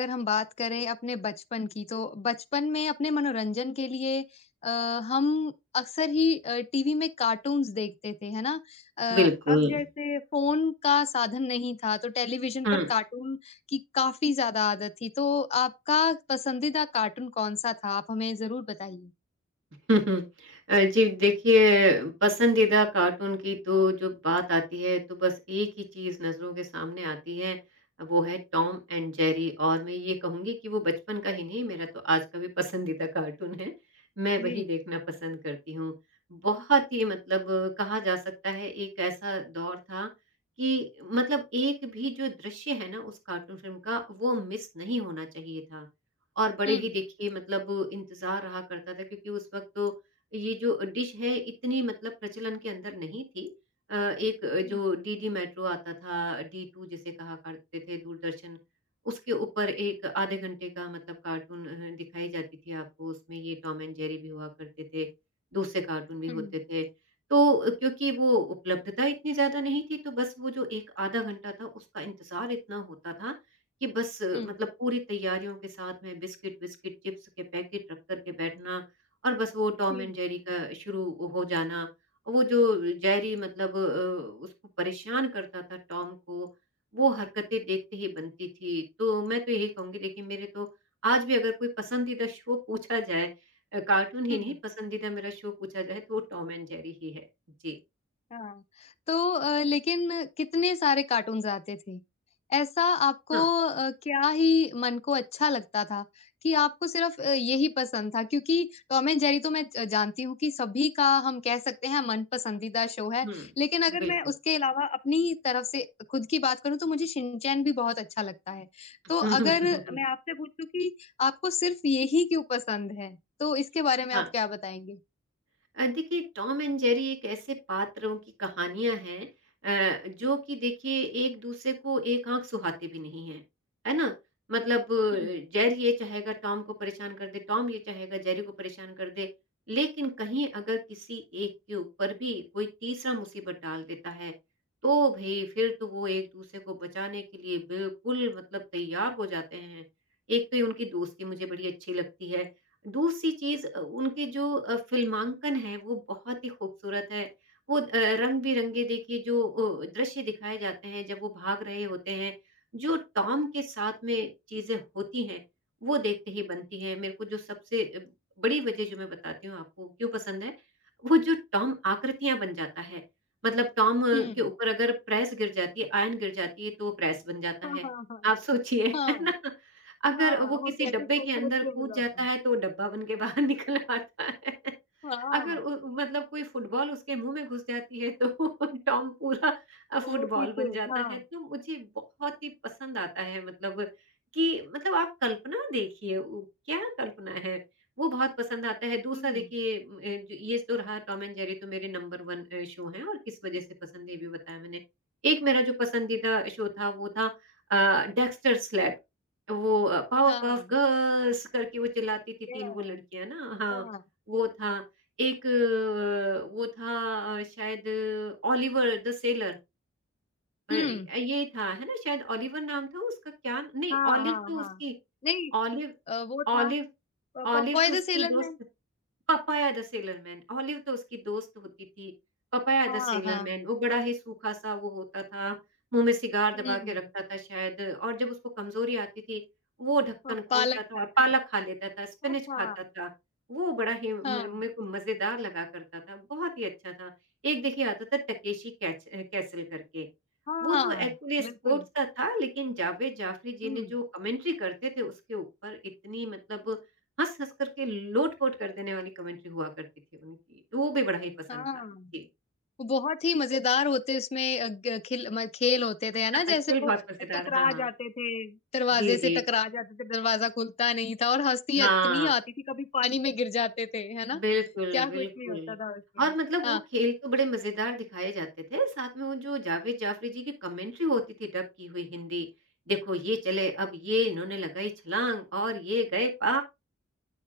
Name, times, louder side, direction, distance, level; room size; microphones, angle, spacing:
voice 1, 0.0-4.3 4.6-19.1 34.4-34.6 46.7-46.8 54.6-54.8 66.3-66.6 74.3-74.5 79.9-80.1 94.3-94.4 98.3-102.0 102.5-106.1 106.4-125.0 135.2-135.3 174.1-174.3 177.6-178.3 178.9-179.2 180.1-182.0 185.0-185.5 190.0-191.2 199.1-199.5 210.3-210.5 212.5-213.0 213.7-214.0 220.7-221.1 223.9-224.8 225.2-225.5 226.1-226.7 227.3-228.6 232.9-233.7 236.6-237.1 240.3-241.0 242.2-242.8 244.2-244.6 250.5-251.1 251.4-251.8 253.6-253.9 261.5-262.1 262.8-266.9 267.3-272.4 272.7-274.4 274.9-276.0 276.6-276.8, left 5 dB, 30° left, 0.4 m, -29 dB
voice 2, 9.1-9.8 12.6-12.9 19.9-27.6 28.0-33.7 34.2-35.9 36.3-40.1 40.6-45.9 46.4-49.9 50.3-53.5 53.9-58.6 59.1-64.7 64.9-65.1 65.5-66.9 67.3-71.7 71.9-73.3 73.8-77.1 77.5-77.8 78.1-78.8 79.2-81.9 82.3-84.5 84.8-86.5 86.9-90.7 91.0-93.3 93.7-97.2 97.6-97.8 103.3-103.4 113.2-113.4 113.9-114.1 119.2-120.0 124.1-124.3 125.8-129.3 129.6-133.4 133.8-134.1 134.5-139.3 139.7-144.3 144.8-149.8 150.3-152.5 152.8-157.3 157.7-162.3 162.7-165.4 165.8-167.4 167.7-168.1 168.4-170.5 171.0-173.0 173.4-177.8 178.2-179.3 179.8-184.7 185.3-191.9 192.2-192.5 192.8-193.9 194.3-197.6 198.0-203.6 203.9-204.8 205.2-207.3 207.7-208.9 209.5-213.8 214.3-214.8 215.2-219.6 220.7-223.1 223.4-224.9 225.5-225.9 226.5-226.8 227.4-228.4 229.3-231.7 232.0-232.1 232.5-235.6 235.9-239.4 239.8-243.1 243.5-247.1 247.4-250.1 250.6-256.8 257.2-259.9 260.2-260.4 260.7-261.6 262.1-262.3 266.3-266.4 266.7-267.0 267.3-267.8 269.0-269.4 271.8-272.3 274.3-275.8 276.2-282.5 282.9-286.6, equal, 80° right, 1.9 m, -29 dB
9.3 x 6.6 x 2.5 m
head